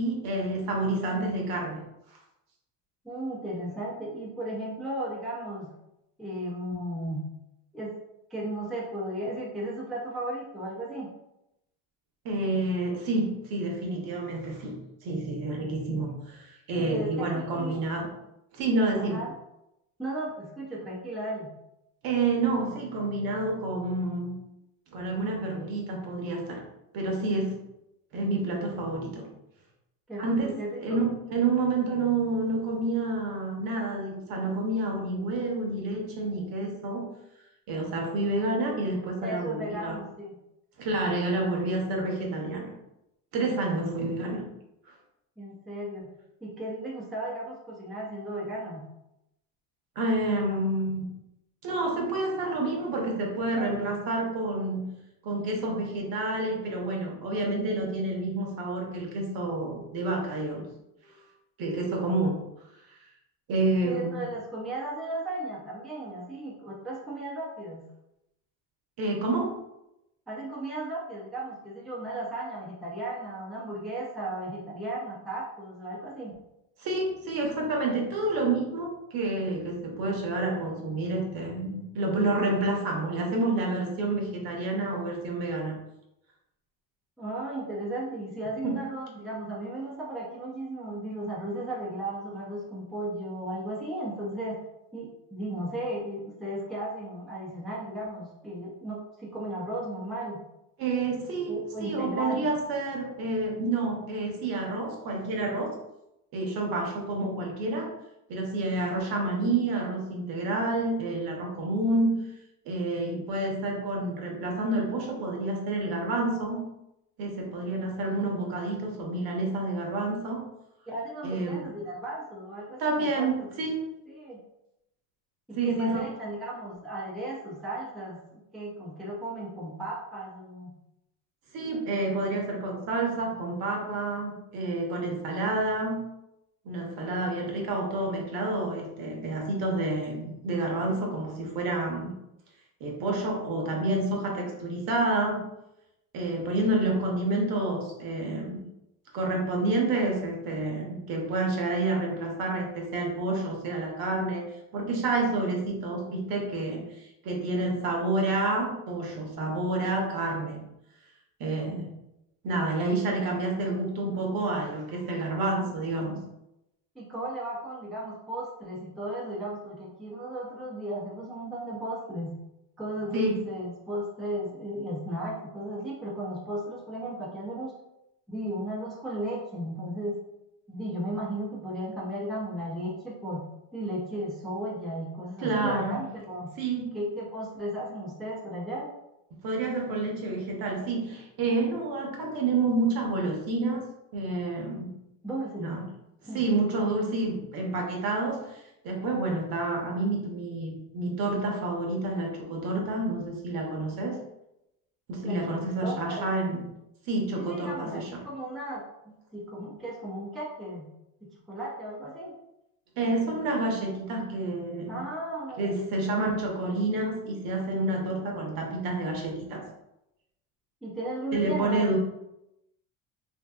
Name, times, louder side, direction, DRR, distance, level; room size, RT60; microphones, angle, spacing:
voice 1, 0.0-1.8 12.2-14.8 15.0-18.1 18.5-19.2 22.0-24.4 24.9-26.6 26.9-27.5 28.1-29.3 30.2-30.5 30.8-37.1 37.7-40.0 40.8-42.7 43.3-44.5 50.0-51.1 51.6-54.9 55.2-60.7 61.6-62.4 63.5-64.2 69.0-69.5 76.8-85.8 88.6-88.8 100.8-105.7 106.3-107.9 108.3-112.2 112.7-116.7 117.2-120.5 121.2-121.7 122.8-123.8 125.5-126.0 131.5-136.0 136.6-142.1 142.8-145.4 146.1-148.7 149.1-160.6 161.4-161.9 162.4-166.2 173.1-173.4 185.4-186.0 186.6-186.9 189.4-193.9 194.1-194.9 195.6-195.9 196.3-204.2 205.1-206.6 207.1-208.2 213.0-215.0 215.6-219.6 221.3-222.0, right 2 dB, 60° right, 0 dB, 0.9 m, -29 dB
voice 2, 3.0-5.7 6.2-7.3 7.7-7.9 8.3-11.1 16.7-17.8 19.0-19.3 20.0-21.5 30.1-31.0 39.2-40.4 43.8-44.1 45.4-46.1 46.4-48.9 53.4-53.9 63.8-67.8 70.3-76.3 87.2-94.6 94.9-100.4 101.5-102.5 120.9-123.5 124.1-124.4 125.5-130.7 131.7-132.2 167.0-172.3 172.8-177.7 178.3-180.2 180.7-183.4 183.7-186.5 186.9-188.9 195.2-195.8 196.2-196.5 205.2-206.2 207.3-210.9 211.2-212.3 214.9-215.8 216.1-216.2 220.8-222.0, right 1 dB, ahead, -5 dB, 0.4 m, -35 dB
3.0 x 2.7 x 2.2 m, 0.86 s
cardioid pair, 130°, 41 cm